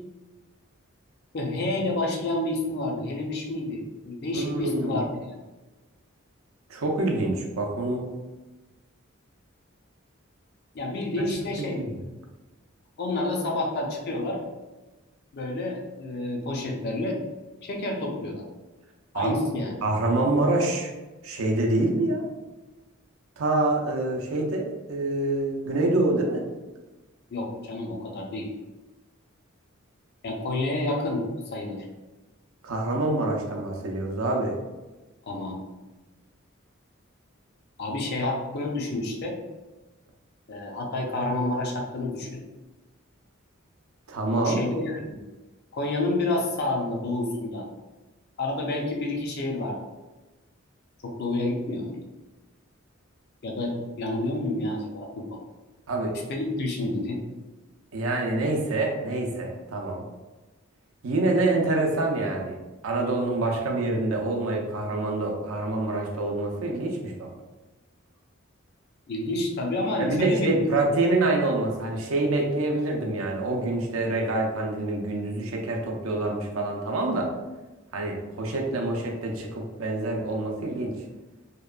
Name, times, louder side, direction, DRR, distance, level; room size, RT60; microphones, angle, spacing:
voice 1, 1.3-5.4 10.7-11.8 13.0-14.4 15.3-17.2 17.6-18.4 19.1-19.8 27.3-28.5 30.2-31.8 35.2-35.6 37.8-39.4 40.5-42.4 44.3-45.2 45.7-47.7 48.4-49.8 51.0-52.0 53.4-55.4 56.3-57.2 69.1-70.6, left 2 dB, 50° left, 1 dB, 0.4 m, -29 dB
voice 2, 4.3-5.0 6.7-8.1 11.6-11.9 19.1-19.4 19.8-20.9 21.2-22.2 23.4-26.4 32.6-34.5 44.1-44.6 55.9-56.1 57.9-60.0 61.0-62.6 62.8-67.3 70.0-77.3 77.9-80.9, right 2 dB, 80° right, 1 dB, 0.5 m, -26 dB
2.8 x 2.1 x 2.3 m, 1.1 s
head